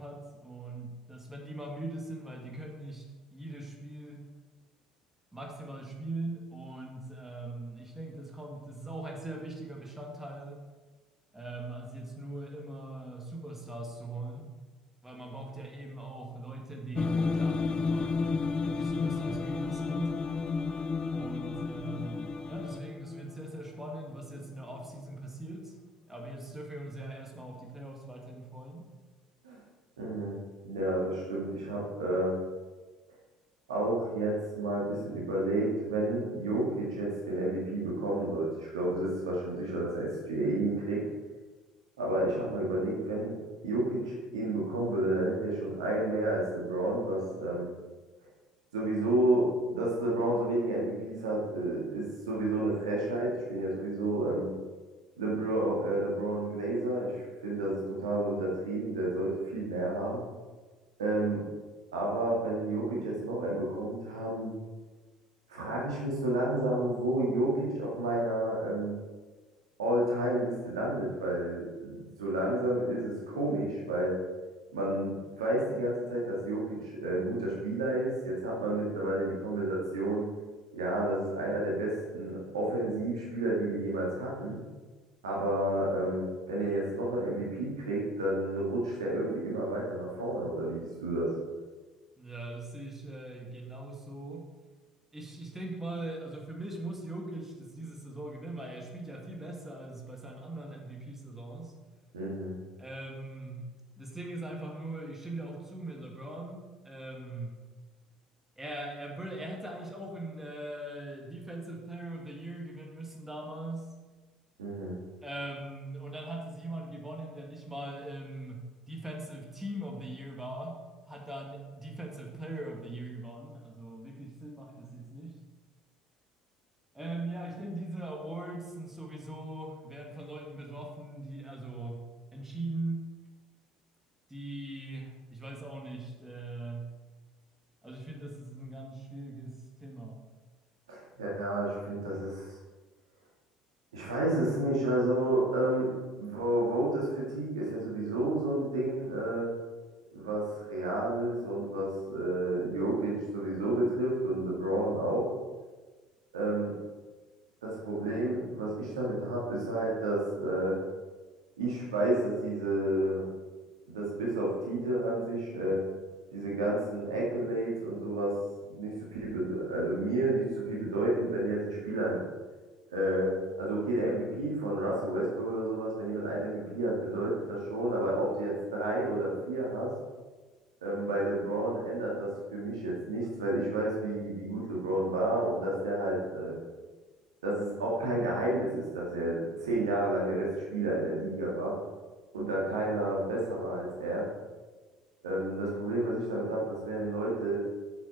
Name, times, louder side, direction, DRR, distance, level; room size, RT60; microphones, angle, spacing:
voice 1, 0.0-4.2 5.3-10.6 11.3-14.5 15.0-18.3 18.6-20.2 21.1-25.7 26.1-28.9 92.2-94.5 95.1-101.7 102.8-107.5 108.6-113.9 115.2-120.8 121.1-125.3 126.9-132.0 132.3-133.0 134.3-136.9 137.8-140.2, right 2 dB, 10° right, 0 dB, 1.7 m, -41 dB
ac. guitar loop, 17.0-24.6, left 4 dB, 30° left, 0.5 m, -32 dB
voice 2, 30.0-30.4 30.6-32.4 33.7-41.0 42.0-43.3 43.6-47.7 48.7-54.5 55.2-60.2 61.0-61.4 61.9-64.5 65.5-69.0 69.8-74.2 74.7-80.3 80.7-84.6 85.2-91.3 102.1-102.6 114.6-115.0 140.9-142.4 143.9-145.9 146.2-149.5 150.1-155.3 156.3-156.7 157.6-160.8 161.6-163.2 163.9-165.8 166.3-168.3 168.7-172.2 172.9-179.9 180.8-186.6 187.4-191.8 192.3-194.3 195.2-197.6, right 1 dB, 75° right, -4 dB, 2.0 m, -31 dB
7.5 x 6.8 x 4.3 m, 1.3 s
figure-of-eight pair, 60°, 3 cm